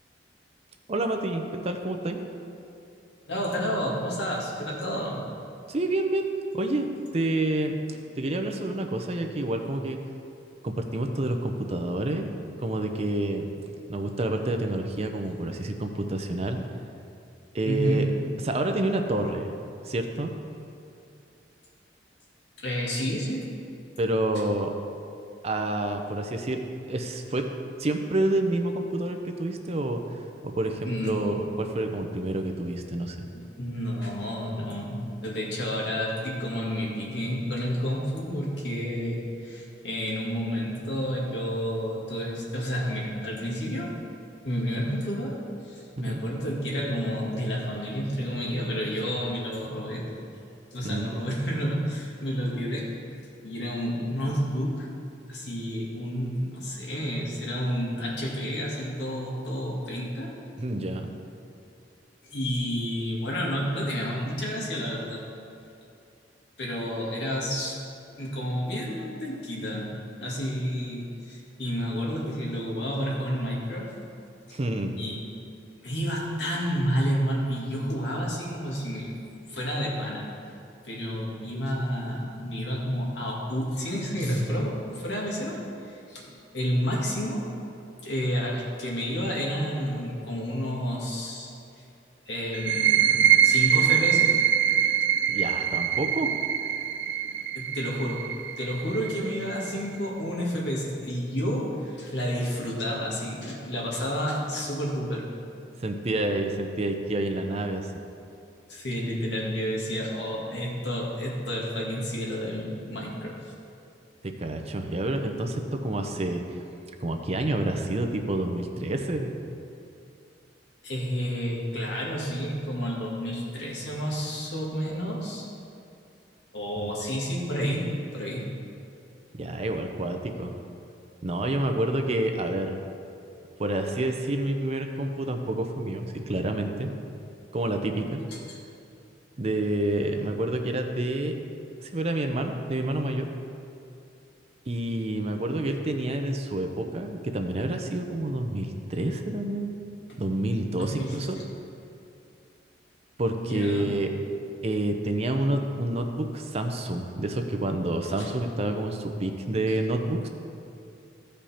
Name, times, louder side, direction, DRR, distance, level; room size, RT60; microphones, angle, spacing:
voice 1, 0.9-2.2 5.7-6.3 6.5-10.0 10.6-12.3 12.6-13.5 13.9-16.6 17.5-18.1 18.4-19.5 19.8-20.3 24.0-24.7 25.4-26.6 26.9-27.5 27.8-30.0 30.4-33.2 46.0-46.2 50.8-51.2 60.6-61.1 74.5-74.9 95.3-96.3 105.8-107.9 114.2-116.4 117.0-119.3 126.8-126.9 129.3-130.5 131.2-132.8 133.6-136.9 137.5-138.2 139.4-141.3 141.8-143.3 144.7-149.8 150.2-151.4 153.2-154.1 154.6-160.3, right 1 dB, 35° right, 5 dB, 0.6 m, -28 dB
voice 2, 3.3-5.2 17.6-18.1 22.6-23.4 30.8-31.3 33.3-35.0 35.2-43.9 44.4-45.3 45.6-50.0 50.7-52.9 53.4-54.9 55.3-60.3 62.2-65.2 66.6-67.8 68.2-69.9 70.2-73.9 74.5-74.6 75.0-75.2 75.8-79.2 79.5-80.3 80.8-87.4 88.0-91.5 92.3-94.3 97.5-98.2 98.6-105.2 108.7-113.5 120.8-125.4 126.5-127.8 128.1-128.4 138.3-138.6 150.1-150.2 150.8-151.2 153.4-153.9 158.2-158.3, equal, 75° left, -3 dB, 2.0 m, -30 dB
sound 1, 92.5-100.0, right 9 dB, 75° right, 0.4 m, -24 dB
15.0 x 5.2 x 4.3 m, 2.6 s
head